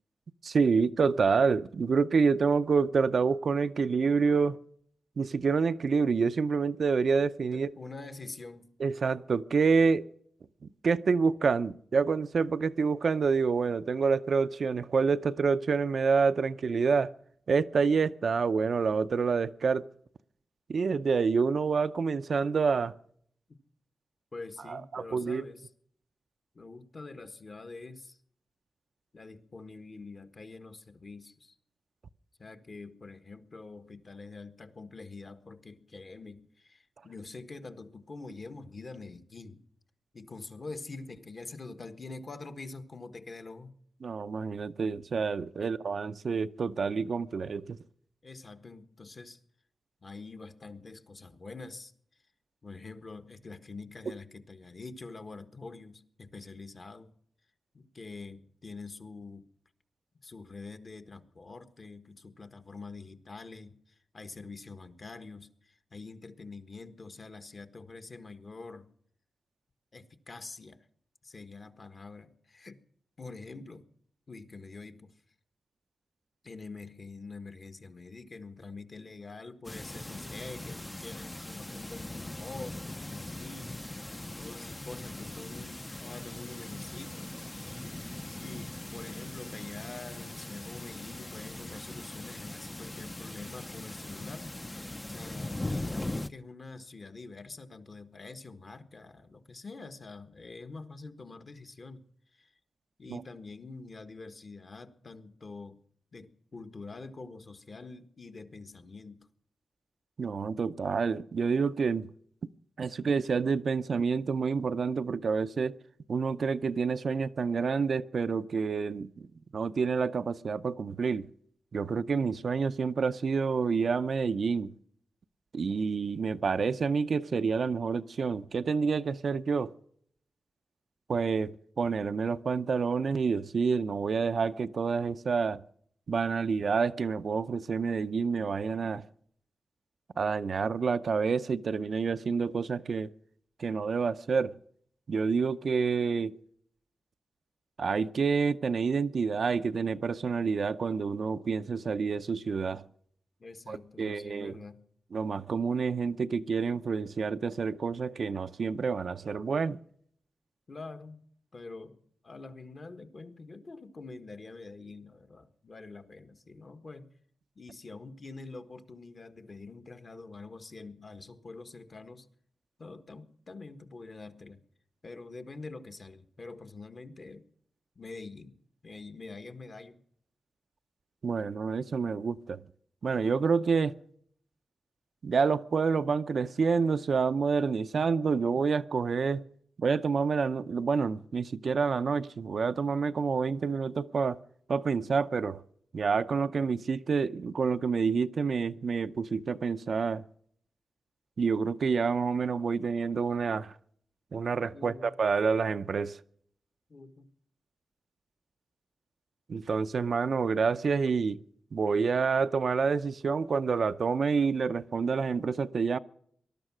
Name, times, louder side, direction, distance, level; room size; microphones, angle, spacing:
voice 1, 0.4-4.6 5.2-7.7 8.8-10.1 10.8-17.1 17.5-19.9 20.7-22.9 24.7-25.4 44.0-47.8 103.1-103.2 110.2-112.1 112.8-115.8 116.1-119.1 119.5-121.3 121.7-124.7 125.5-129.7 131.1-135.6 136.1-139.1 140.2-143.1 143.6-144.5 145.1-146.4 147.8-152.8 153.7-154.5 155.1-159.8 181.2-182.6 183.0-183.9 185.2-189.4 189.8-194.4 194.7-195.6 195.9-200.2 201.4-203.7 204.3-206.2 209.5-211.4 211.7-216.0, right 5 dB, 65° right, 0.6 m, -28 dB
voice 2, 7.5-8.7 23.5-23.6 24.3-25.7 26.5-28.2 29.1-31.5 32.4-39.6 40.1-43.8 45.6-45.8 48.2-49.4 50.0-51.9 52.6-57.1 57.7-59.4 60.2-68.9 69.9-70.8 71.2-72.8 73.2-73.9 74.3-75.1 76.4-83.8 84.4-94.5 95.1-102.1 102.3-102.5 103.0-105.8 106.1-109.3 153.4-154.8 160.7-161.3 161.5-162.0 162.2-167.1 167.5-172.3 172.8-174.6 175.0-177.5 177.9-180.0 204.7-205.2 206.9-207.3, left 3 dB, 45° left, 1.4 m, -46 dB
sound 1, 79.6-96.3, left 2 dB, 15° left, 0.5 m, -40 dB
19.5 x 12.0 x 6.1 m
wide cardioid pair, 100°, 0 cm